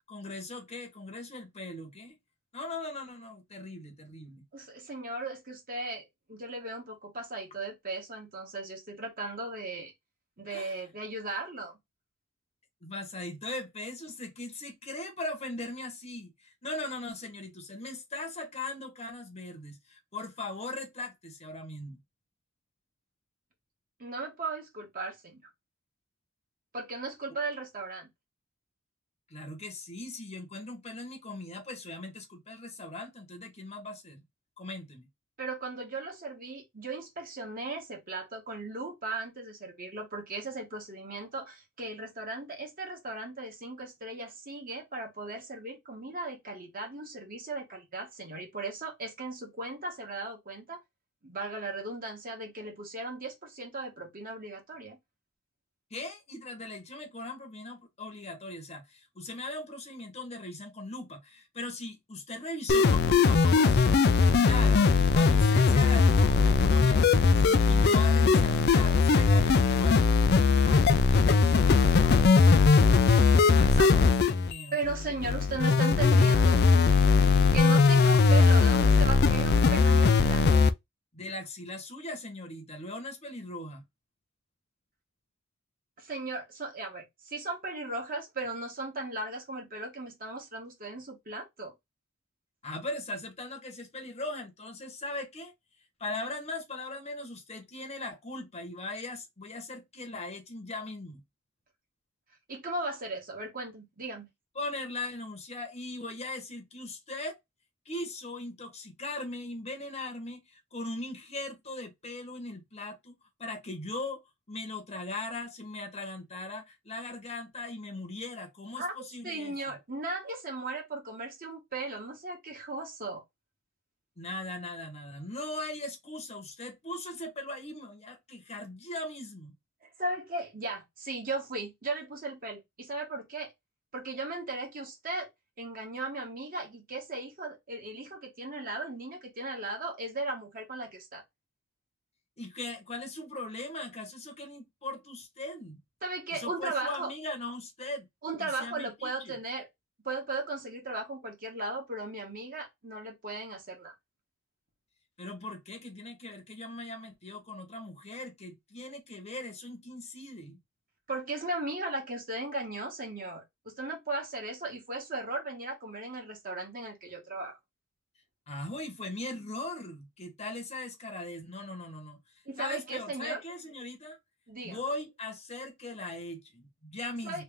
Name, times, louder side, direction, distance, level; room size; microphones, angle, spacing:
voice 1, 0.1-2.1 2.5-4.4 10.5-10.8 12.8-22.0 29.3-34.2 34.6-35.1 55.9-64.0 64.4-64.9 65.1-70.1 70.6-72.4 73.5-74.7 81.1-83.8 92.6-95.5 96.0-101.2 104.5-107.4 107.9-119.8 124.2-129.5 142.4-145.8 146.3-148.1 148.4-149.3 155.2-160.6 168.5-172.2 172.6-174.2 174.6-177.4, left 2 dB, 30° left, 1.0 m, -39 dB
voice 2, 4.5-9.9 10.4-11.8 24.0-25.4 26.7-28.1 35.4-50.8 51.2-55.0 73.2-73.4 73.8-74.0 74.7-76.6 77.5-80.6 86.0-91.7 102.5-104.3 118.8-118.9 119.2-123.2 129.8-133.5 133.9-135.3 135.6-141.2 146.0-147.1 148.2-149.7 150.0-153.9 161.1-167.6 172.5-173.4 174.5-174.8 177.2-177.4, right 2 dB, 45° right, 1.4 m, -37 dB
sound 1, 62.7-80.7, left 4 dB, 50° left, 0.4 m, -21 dB
3.3 x 2.8 x 3.5 m
head